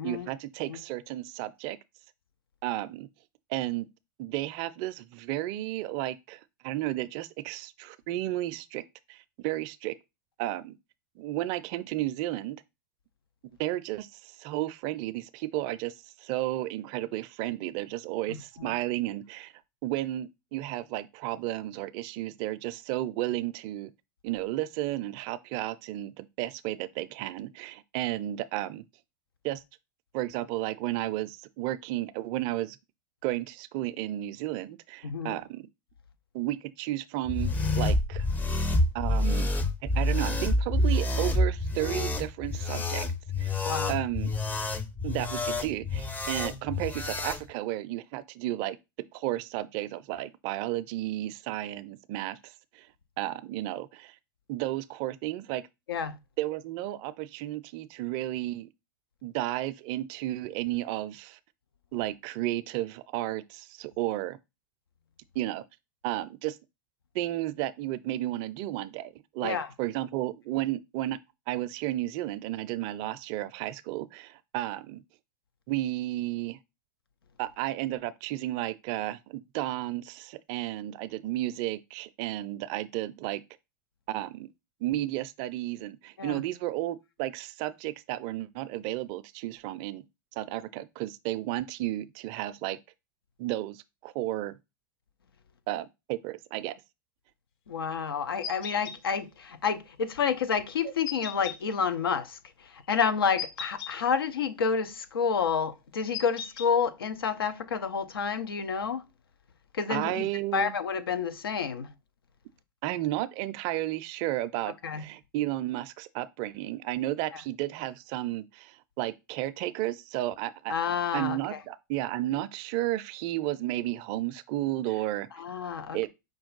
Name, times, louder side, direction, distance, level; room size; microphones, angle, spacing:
voice 1, 0.0-1.8 2.6-3.1 3.5-3.9 4.2-8.8 9.1-10.0 10.4-10.8 11.2-12.6 13.6-19.5 19.8-23.9 24.2-28.8 29.4-29.6 30.1-32.8 33.2-35.7 36.3-38.3 38.9-39.5 39.9-43.0 43.4-43.5 43.9-44.3 45.0-48.8 49.1-52.9 53.2-54.1 54.5-55.6 56.4-58.7 59.2-61.4 61.9-64.4 65.3-65.6 66.0-66.6 67.1-71.2 71.5-75.0 75.7-76.6 77.4-83.4 84.1-84.5 84.8-90.0 90.4-92.8 93.4-94.5 95.7-96.7 100.8-100.9 109.9-110.8 112.8-120.7 121.1-125.3 125.9-126.1, right 15 dB, 50° right, 0.4 m, -33 dB
voice 2, 18.3-18.7 35.0-35.4 43.6-43.9 55.9-56.2 69.4-69.7 86.2-86.4 97.7-109.0 109.7-111.9 114.8-115.0 117.3-117.4 120.7-121.6 125.4-126.1, left 6 dB, 85° left, 0.6 m, -29 dB
sound 1, 37.3-47.4, left 2 dB, 15° left, 0.5 m, -28 dB
sound 2, 98.4-99.0 101.0-101.6 103.4-103.9 106.1-106.7, left 8 dB, 50° left, 0.8 m, -37 dB
5.2 x 2.3 x 3.9 m
hypercardioid pair, 100°, 12 cm